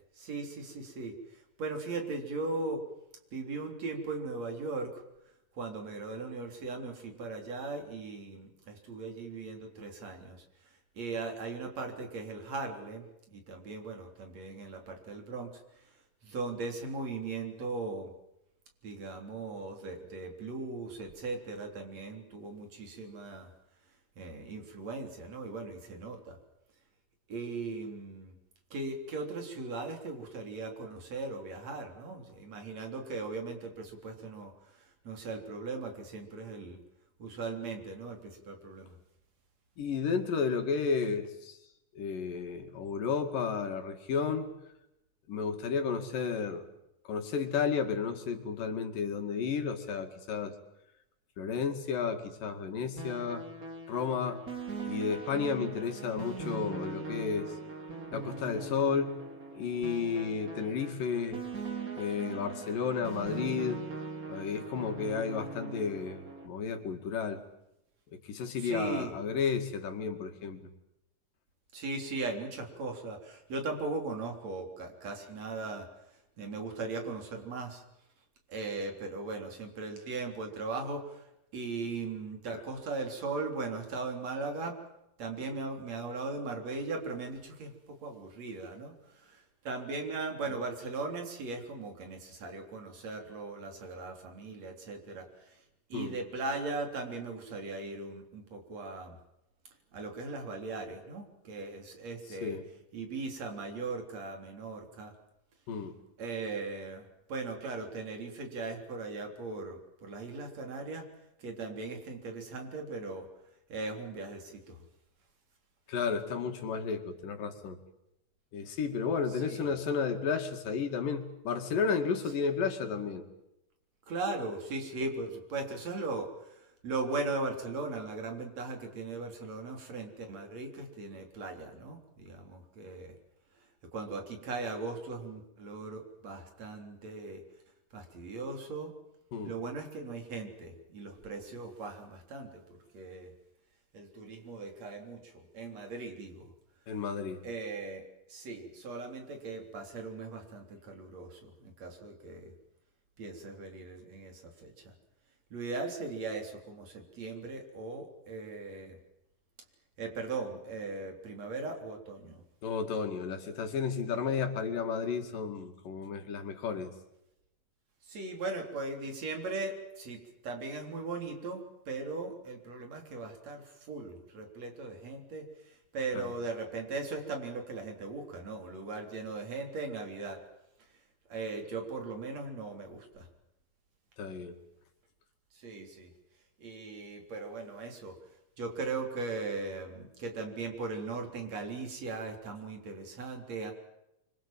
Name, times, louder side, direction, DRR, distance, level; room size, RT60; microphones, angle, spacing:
voice 1, 0.1-2.8 3.3-5.0 5.5-16.0 16.2-18.1 18.8-23.5 24.2-26.4 27.3-28.3 28.7-36.8 37.2-38.9 68.5-69.1 71.7-77.8 78.5-84.8 85.2-95.6 95.9-99.2 99.9-102.6 102.9-105.1 106.2-111.1 111.4-113.3 113.7-114.8 119.3-119.7 124.1-133.1 133.9-137.4 137.9-138.9 139.4-143.3 143.9-146.5 147.4-152.5 153.2-154.9 155.5-159.0 160.0-162.4 168.0-180.4 181.3-183.3 185.5-186.1 186.6-188.2 188.6-193.7, right 3 dB, 55° right, 4 dB, 4.8 m, -38 dB
voice 2, 39.8-41.6 42.0-44.5 45.3-46.7 47.1-50.6 51.4-53.4 53.9-54.4 54.9-57.5 58.1-59.2 59.6-61.4 62.0-63.8 64.3-67.4 68.1-70.7 95.9-96.2 102.4-102.6 105.7-106.0 115.9-117.8 118.5-123.2 139.3-139.5 146.9-147.4 162.6-166.9 176.1-176.3 184.2-184.5, left 6 dB, 90° left, 6 dB, 4.0 m, -32 dB
sound 1, 53.0-66.5, right 4 dB, 25° right, 3.2 m, -41 dB
25.5 x 25.0 x 7.6 m, 0.84 s
omnidirectional pair, 3.7 m